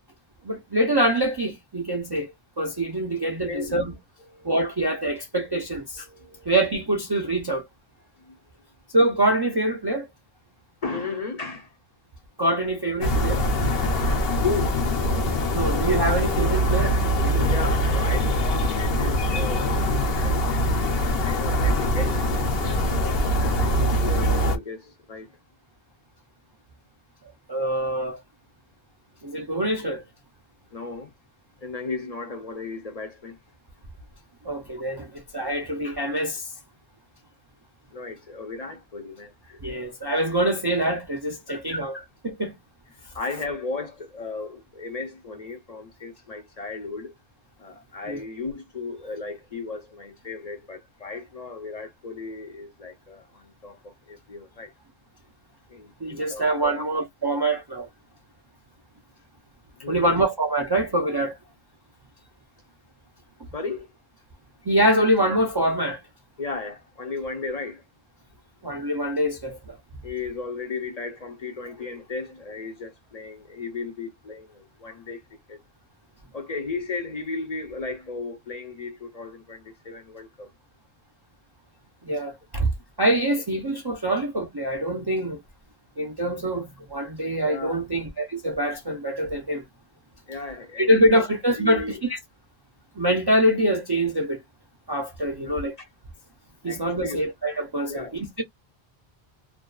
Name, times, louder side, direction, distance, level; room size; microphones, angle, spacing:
voice 1, 0.4-3.9 4.4-6.1 6.5-7.7 8.9-10.1 12.4-13.5 15.5-17.5 27.5-28.2 29.2-30.0 34.4-36.5 39.6-41.9 42.2-42.5 48.1-48.2 56.0-57.9 59.9-61.4 64.6-66.0 68.6-69.8 82.0-82.7 83.0-85.4 86.0-89.6 90.8-92.2 93.0-94.4 94.9-95.7 96.6-98.4, right 1 dB, 40° right, 0.3 m, -24 dB
voice 2, 3.4-4.7 5.5-5.6 6.0-6.5 8.2-8.4 10.8-11.8 14.4-14.8 17.5-19.7 20.1-20.4 21.2-22.3 23.3-25.4 30.7-31.1 31.6-33.4 35.4-35.6 37.9-39.8 41.5-42.1 43.1-47.1 47.6-54.7 55.7-56.9 59.8-60.2 63.5-63.9 66.4-67.8 70.0-75.2 75.5-75.6 76.3-80.5 87.4-87.8 90.3-91.3 91.6-92.0 95.2-95.9 96.6-97.3 97.9-98.1, left 4 dB, 45° left, 0.6 m, -35 dB
sound 1, 13.0-24.6, equal, 70° left, 0.9 m, -23 dB
2.6 x 2.2 x 2.3 m
omnidirectional pair, 1.0 m